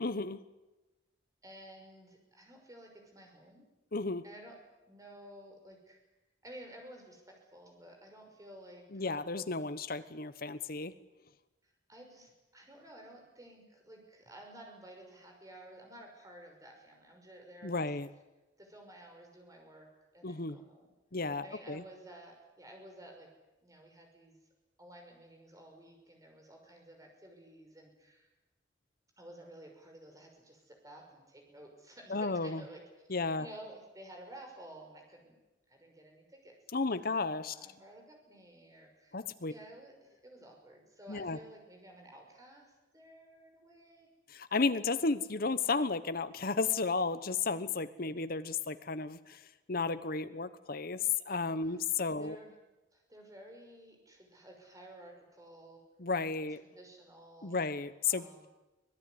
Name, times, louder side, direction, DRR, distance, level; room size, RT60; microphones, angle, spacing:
voice 1, 0.0-0.4 3.9-4.2 8.9-10.9 17.6-18.1 20.2-20.6 21.1-21.8 32.1-32.6 33.1-33.5 36.7-37.6 39.1-39.5 41.1-41.4 44.3-49.4 49.7-51.0 51.3-52.4 56.0-56.6 57.4-58.3, left 4 dB, 50° left, 12 dB, 1.1 m, -33 dB
voice 2, 1.4-3.7 4.2-4.6 4.9-6.0 6.4-9.1 11.6-17.9 18.6-20.9 21.4-23.3 23.6-24.4 24.8-28.3 29.2-32.8 33.1-35.4 35.7-36.6 36.9-37.0 37.5-39.2 39.5-44.1 51.6-51.8 52.2-52.5 52.9-55.8 56.5-57.7 58.1-58.5, right 1 dB, 20° right, 2 dB, 5.9 m, -53 dB
25.0 x 17.5 x 9.6 m, 1.1 s
head